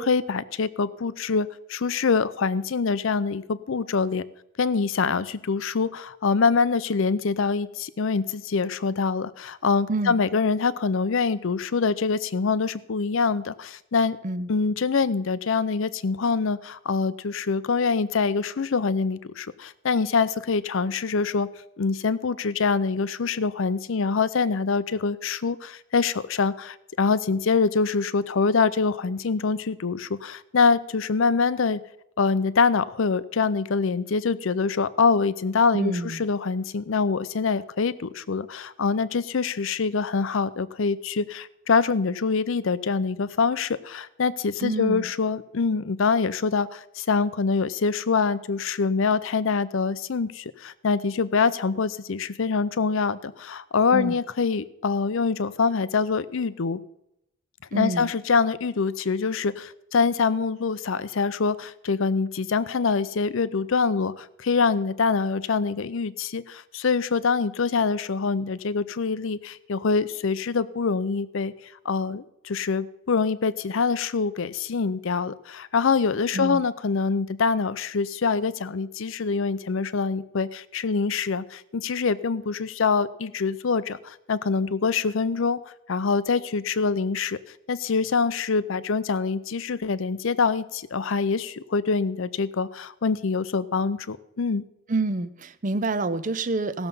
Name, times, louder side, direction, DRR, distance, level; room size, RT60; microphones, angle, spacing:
voice 1, 0.0-4.2 4.6-14.2 14.5-21.5 21.8-31.8 32.2-56.8 57.7-71.5 71.8-85.6 85.9-87.4 87.7-94.6, left 5 dB, 65° left, 16 dB, 0.5 m, -25 dB
voice 2, 35.7-36.2 44.6-45.1 53.9-54.2 57.7-58.1 76.3-76.6 94.9-96.9, right 2 dB, 35° right, 14 dB, 0.5 m, -27 dB
16.5 x 6.9 x 5.4 m, 0.83 s
head